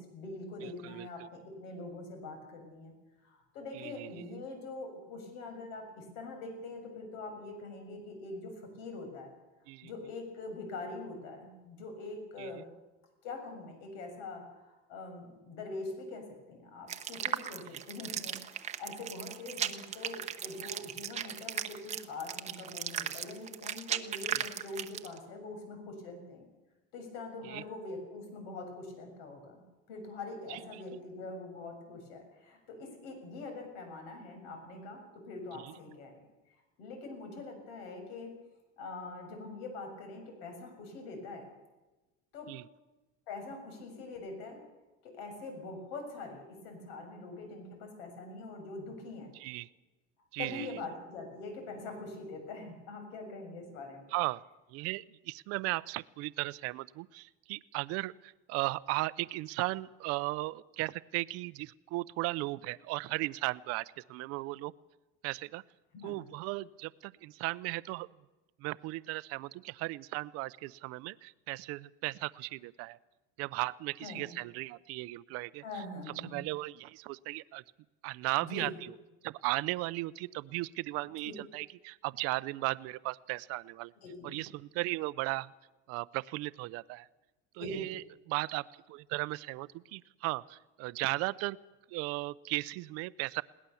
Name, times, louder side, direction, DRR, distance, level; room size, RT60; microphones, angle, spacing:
voice 1, 0.0-2.9 3.2-9.3 9.8-12.6 13.2-26.5 26.9-29.6 29.9-36.2 36.8-38.3 38.8-41.5 42.3-42.5 43.3-44.6 45.0-49.3 50.4-54.1 65.9-66.2 74.0-74.3 75.6-76.4 78.4-78.7 81.2-81.3 84.0-84.3 87.6-87.9, left 3 dB, 80° left, 4 dB, 7.0 m, -44 dB
voice 2, 0.6-1.3 3.7-4.3 9.7-9.9 12.4-12.5 17.7-17.8 24.3-24.4 27.4-27.6 30.5-30.8 35.6-35.7 42.5-42.6 49.4-49.7 50.3-50.8 54.1-64.7 65.2-65.6 66.0-68.1 68.6-73.0 73.4-75.6 76.3-77.6 78.0-78.9 79.2-83.9 84.2-85.5 85.9-87.1 87.5-91.6 91.9-93.4, right 21 dB, 50° right, 18 dB, 0.6 m, -36 dB
sound 1, 16.9-25.2, right 9 dB, 20° right, 0.9 m, -37 dB
21.0 x 18.5 x 7.0 m, 1.1 s
cardioid pair, 165°, 31 cm